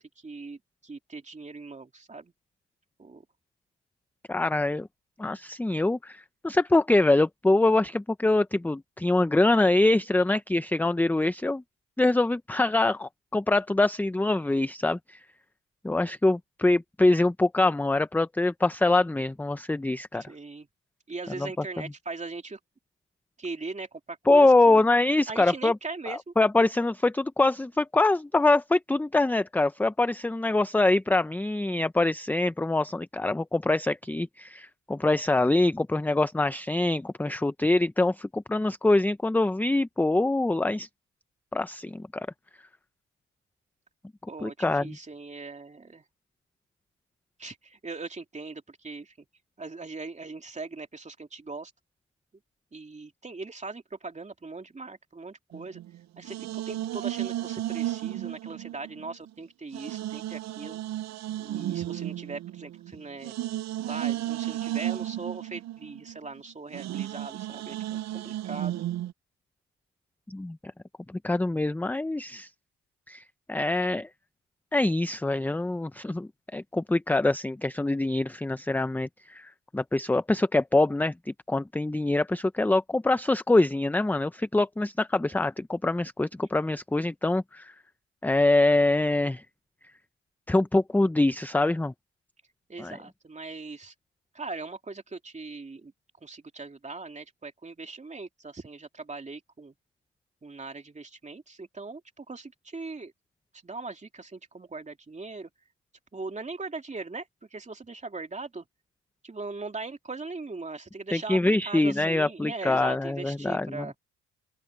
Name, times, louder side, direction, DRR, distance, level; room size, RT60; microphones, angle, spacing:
voice 1, 0.0-2.3 3.0-3.2 20.1-20.7 21.1-22.6 23.4-24.9 25.3-26.3 44.3-46.0 47.4-49.3 49.6-51.7 52.7-55.8 56.2-60.8 61.4-63.3 63.9-68.9 92.7-93.9 94.3-95.9 96.2-99.7 100.4-103.1 103.6-105.5 106.1-108.6 109.2-113.9, right 3 dB, 25° right, 2.9 m, -40 dB
voice 2, 4.3-4.9 5.2-11.6 12.0-15.2 15.8-20.2 21.4-21.5 24.3-25.8 26.1-40.9 41.5-42.3 44.4-45.0 70.3-70.6 71.2-72.5 73.1-73.2 73.5-74.1 74.7-81.1 81.5-87.7 88.2-89.4 90.5-91.9 92.8-93.0 111.1-113.9, left 2 dB, 5° left, 0.6 m, -24 dB
sound 1, 55.5-59.3 59.7-69.1, right 14 dB, 65° right, 0.5 m, -34 dB
open air
cardioid pair, 90°, 30 cm